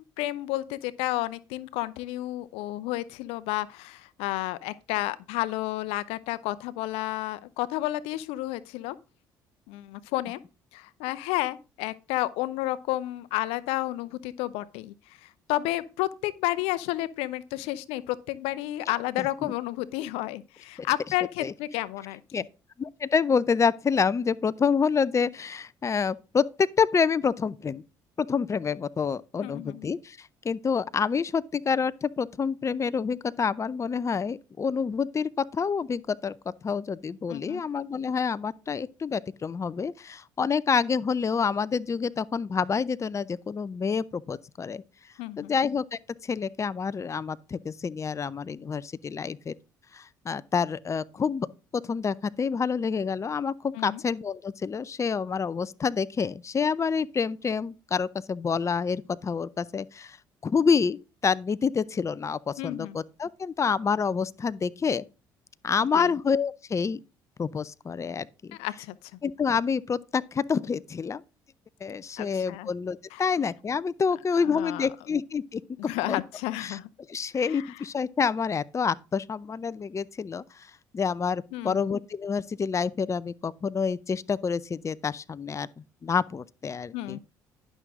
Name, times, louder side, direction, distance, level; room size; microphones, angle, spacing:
voice 1, 0.0-9.0 9.7-10.4 10.7-14.9 15.2-22.4 29.4-29.9 37.3-37.6 45.2-45.5 53.7-54.0 62.6-63.0 65.9-66.1 68.6-68.9 72.2-72.7 73.1-73.2 74.5-74.9 75.8-76.9 77.3-77.7 81.5-82.0 86.9-87.2, left 17 dB, 80° left, 0.6 m, -31 dB
voice 2, 19.2-19.5 21.4-21.5 22.3-22.4 22.8-27.8 28.2-36.3 36.6-44.8 45.4-49.5 49.9-51.5 51.7-60.2 60.4-65.0 65.6-67.0 67.4-68.6 69.2-71.2 71.8-75.6 76.1-76.2 76.6-76.8 77.1-80.7 80.9-85.7 86.0-87.2, left 6 dB, 30° left, 0.6 m, -28 dB
11.0 x 6.2 x 3.6 m
hypercardioid pair, 65°, 10 cm